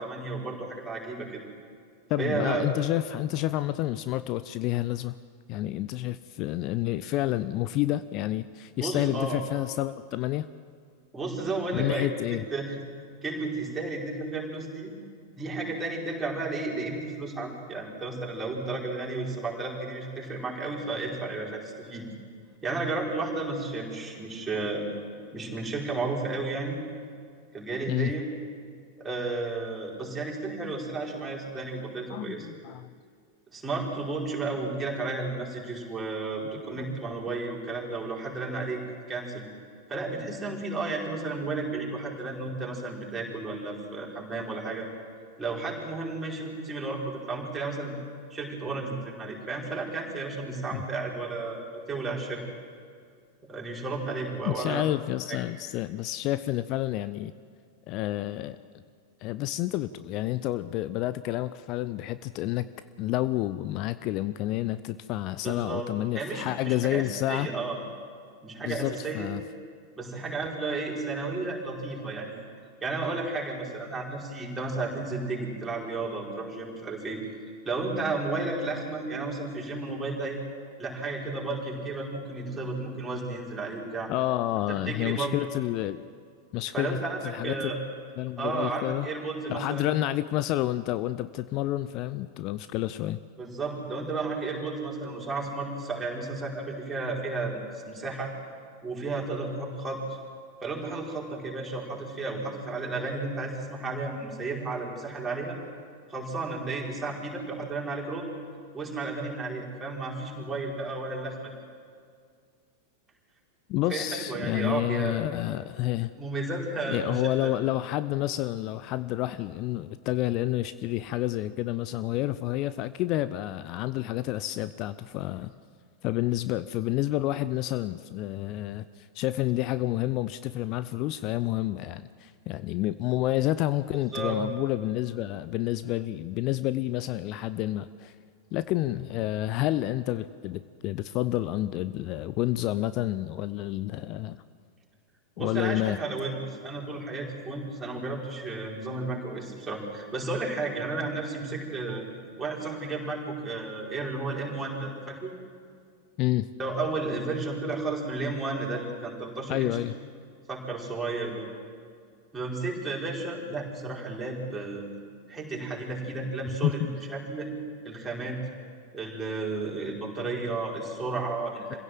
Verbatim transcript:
تمانية وبرضه حاجات عجيبة كده. طب فهي انت شايف انت شايف عامة السمارت واتش ليها لازمة؟ يعني انت شايف ان إن فعلا مفيدة، يعني يستاهل بص الدفع فيها اه سبعة تمانية بص زي ما بقول من لك ناحية كده، انت ايه؟ كلمة يستاهل يدفع فيها فلوس دي دي حاجة تانية ترجع بقى لإيه؟ لقيمة الفلوس عندك. يعني انت مثلا لو انت راجل غني وال سبعة آلاف جنيه مش هتفرق معاك قوي، فادفع يا باشا هتستفيد. يعني انا جربت واحدة بس مش مش مش من شركة معروفة قوي يعني، كانت جاية لي هدية. امم آه بس يعني ستيل حلوة، ستيل عايشة معايا صدقني وبطاريتها كويسة. سمارت ووتش بقى وبيجيلك عليها المسجز وبتكونكت مع الموبايل والكلام ده، ولو حد رن عليك بتكنسل. فلا بتحس انها مفيد. اه يعني انت مثلا موبايلك بعيد وحد رن وانت مثلا بتاكل ولا في حمام ولا حاجه، لو حد مهم ماشي ممكن تسيب اللي وراك وتطلع، ممكن تلاقي مثلا شركه اورنج بترن عليك، فاهم؟ فلا كنسل يا باشا من الساعه وانت قاعد، ولا تولع الشركه يعني مش هرد عليك مش ولا عارف يا اسطى، حاجه. بس بس شايف ان فعلا يعني آه آه، بس انت بت يعني انت ب- بدأت كلامك فعلا بحتة انك لو معاك الامكانية انك تدفع سبعة او بالظبط، تمانية هي في مش حاجة مش زي حاجه اساسيه الساعة. اه مش حاجه بالظبط. ف اساسيه، بس حاجه عارف اللي هو ايه، ثانويه لطيفه يعني. يعني انا اقول لك حاجه، مثلا انا عن نفسي انت مثلا هتنزل تجري تلعب رياضه تروح جيم مش عارف ايه، لو انت موبايلك لخمه يعني مثلا في الجيم الموبايل ده ايه، لا حاجه كده بالكي في جيبك ممكن يتخبط، ممكن وزن ينزل عليه بتاع، انت اه هي بتجري مشكلة برضه. ال فلو انت مشكلة عندك الحاجات اللي اه زي آه، الموبايل عندك كده. ايربودز لو حد مثلا، رن عليك مثلا وانت وانت بتتمرن، فاهم، تبقى مشكلة شوية. بالظبط لو انت بقى معاك ايربودز مثلا وساعه سمارت، ساعة يعني مثلا ساعه ابل دي فيها فيها مساحه وفيها تقدر تحط خط، فلو انت حاطط خطك يا باشا وحاطط فيها وحاطط على الاغاني اللي انت عايز تسمعها عليها مسيفها على المساحه اللي عليها، خلصانه انت ايه، الساعه في ايدك، لو حد رن عليك رد واسمع الاغاني من عليها، فاهم؟ ما فيش موبايل بقى ولا اللخمه دي. فهي بص حلوه يعني، اه يعني فيها آه، هي مميزاتها هو لو مشابهه. لو حد مثلا لو حد راح لانه اتجه لانه يشتري حاجه زي كده مثلا وهي رفاهيه، فاكيد هيبقى عنده الحاجات الاساسيه بتاعته. ف فبالنسبه فبالنسبه لواحد مثلا آه، شايف ان دي حاجه مهمه ومش هتفرق معاه الفلوس، فهي مهمه يعني. يعني م- مميزاتها ممكن تبقى بالظبط. مقبوله بالنسبه بالنسبه لي بالنسبه لي مثلا الى حد ما. لكن آه، هل انت بت بت بتفضل الويندوز عامه ولا ال- بص انا ولا عايش حياتي على الماك؟ ويندوز، انا طول حياتي في ويندوز، انا ما جربتش آه، نظام الماك او اس بصراحه. بس اقول لك حاجه، يعني انا عن نفسي مسكت آه، واحد صاحبي جاب ماك بوك آه، اير اللي هو الام واحد ده، فاكره؟ امم لو اول فيرجن طلع خالص من الام واحد ده اللي كان تلتاشر ايوه، انش، ايوه. سكر الصغير ده، فمسكته يا باشا. لا بصراحه اللاب آه، حته حديده في ايدك، لاب سوليد بشكل، الخامات، ال- البطاريه، السرعه،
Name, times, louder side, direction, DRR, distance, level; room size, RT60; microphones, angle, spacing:
voice 1, 0.0-1.4 2.2-2.6 8.8-9.4 11.1-12.8 13.2-14.9 15.4-22.1 22.6-24.8 25.3-26.8 27.5-28.2 29.0-32.5 33.5-38.8 39.1-39.5 39.9-44.9 45.4-48.0 48.3-52.4 53.4-54.9 55.3-55.4 65.4-65.8 66.1-67.8 68.4-69.3 69.9-72.5 72.8-77.2 77.6-80.4 80.8-84.1 84.7-85.5 86.7-87.8 88.4-89.8 93.4-98.3 98.8-100.0 100.6-105.6 106.1-108.3 108.7-111.5 113.9-115.1 116.2-117.6 134.1-134.4 145.4-152.0 152.4-155.3 156.6-159.8 160.5-161.5 162.3-164.8 165.3-167.5 167.8-168.4 168.9-171.8, right 3 dB, 15° right, -3 dB, 4.9 m, -33 dB
voice 2, 2.1-5.2 5.5-10.5 11.7-12.5 27.9-28.1 32.1-32.9 36.7-37.1 50.7-50.8 54.4-57.3 57.9-58.6 59.2-62.7 63.0-67.5 68.6-69.4 84.1-86.1 86.5-87.7 88.2-89.1 89.5-93.2 113.7-116.1 116.9-125.5 126.0-138.1 138.5-144.4 145.4-146.0 156.2-156.5 159.5-159.9 166.6-166.7 171.7-171.8, left 15 dB, 40° left, 14 dB, 0.5 m, -29 dB
25.5 x 16.0 x 7.6 m, 2.1 s
figure-of-eight pair, 90°, 0 cm